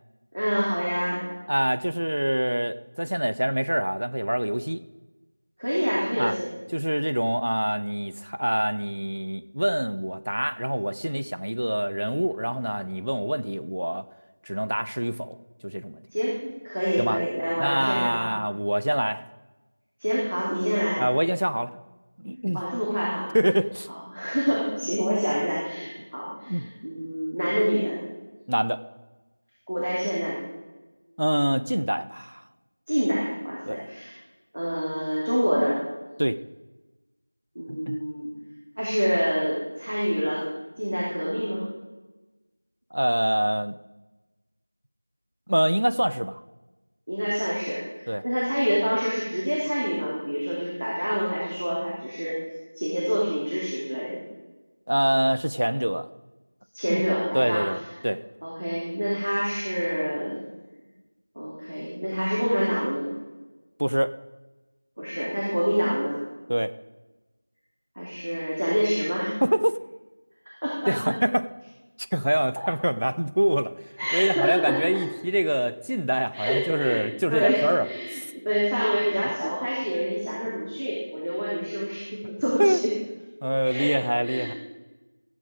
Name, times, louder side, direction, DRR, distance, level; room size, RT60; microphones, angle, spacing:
voice 1, 0.3-1.2 5.6-6.5 16.1-18.3 20.0-21.0 22.5-23.3 24.1-28.0 29.7-30.4 32.9-34.1 34.5-35.8 37.5-38.3 38.8-40.4 40.8-41.6 47.1-52.4 52.8-54.2 56.7-57.7 58.4-60.4 61.3-63.1 65.0-66.2 68.0-69.4 70.6-70.9 74.0-74.8 76.3-77.0 77.3-82.7 83.6-83.9 84.2-84.5, equal, 40° right, -6 dB, 3.1 m, -27 dB
voice 2, 1.5-4.8 6.2-6.3 6.7-14.0 14.4-15.3 15.6-16.0 17.0-17.2 17.6-19.2 21.0-21.7 22.2-22.6 23.3-23.9 26.5-26.6 28.5-28.8 31.2-32.4 33.7-33.9 36.2-36.4 37.7-38.0 42.9-43.8 45.5-46.4 48.1-48.2 54.9-56.1 56.9-57.0 57.3-58.2 63.8-64.2 66.5-66.7 69.4-69.8 70.9-71.5 72.1-73.7 74.1-78.3 79.4-79.5 82.6-82.8 83.4-84.5, equal, 60° right, 12 dB, 0.6 m, -25 dB
14.0 x 8.4 x 5.2 m, 1.1 s
figure-of-eight pair, 180°, 0 cm